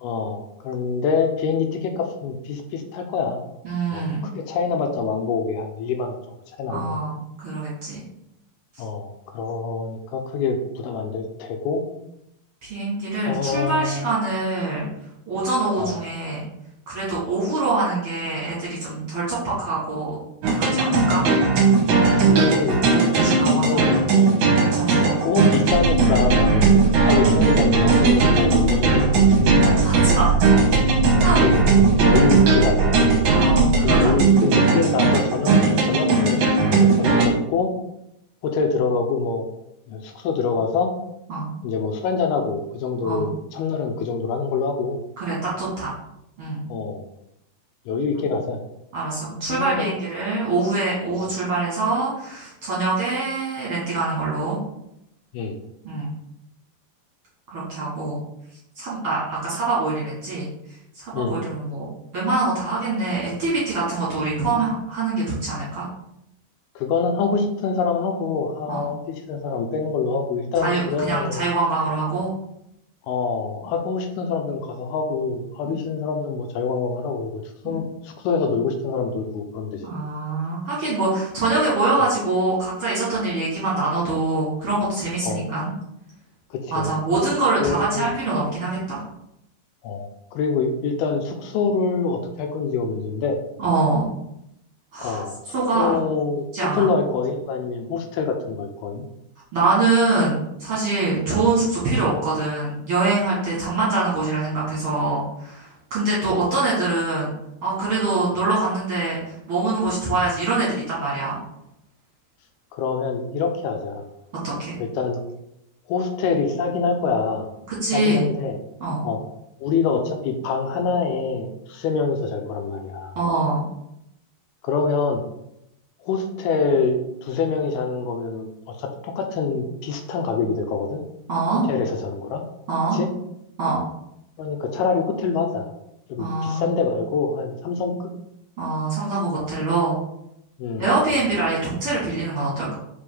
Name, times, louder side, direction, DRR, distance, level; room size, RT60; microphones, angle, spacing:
voice 1, 0.0-3.4 3.9-6.2 6.6-7.0 8.8-11.9 13.3-14.1 15.8-15.9 22.2-22.8 23.5-23.8 24.1-24.4 25.2-29.9 31.0-33.2 33.8-35.6 35.8-36.4 36.7-37.7 38.4-39.5 39.9-40.9 41.6-45.0 46.7-47.0 47.9-48.6 49.5-49.9 55.3-55.6 61.1-61.4 66.8-71.4 73.0-79.9 85.2-85.4 86.5-86.9 87.5-88.1 89.8-93.4 95.0-96.5 96.7-99.0 112.7-114.0 114.8-115.2 115.9-117.5 117.9-118.6 119.0-119.2 119.6-123.2 124.6-125.2 126.0-131.0 131.6-132.4 132.9-133.1 134.4-135.6 136.1-138.0 140.6-140.9, left 5 dB, 80° left, 4 dB, 2.5 m, -25 dB
voice 2, 3.6-4.3 6.7-8.0 8.7-8.8 12.6-14.9 15.3-16.4 16.9-20.1 20.5-21.3 22.9-23.9 24.7-25.4 29.8-30.3 31.2-31.4 33.3-34.1 41.3-41.5 43.0-43.3 45.2-45.9 46.4-46.6 48.1-48.2 48.9-54.6 55.8-56.1 57.5-58.2 58.8-60.5 60.9-61.9 62.1-65.9 68.7-68.9 70.6-72.3 77.6-77.8 79.8-85.7 86.7-89.0 93.6-94.1 94.9-95.2 95.5-96.0 96.5-96.9 99.5-107.3 107.6-111.4 114.4-114.7 117.7-118.2 118.8-119.0 123.2-123.6 131.3-131.6 132.7-133.0 133.6-133.8 136.2-136.7 138.6-139.9 140.8-142.7, right 3 dB, 45° right, -8 dB, 2.2 m, -24 dB
sound 1, 20.4-37.3, right 3 dB, 65° right, 2.1 m, -18 dB
sound 2, 25.7-34.2, right 4 dB, 60° left, 2.8 m, -22 dB
5.3 x 5.1 x 3.5 m, 0.80 s
omnidirectional pair, 4.6 m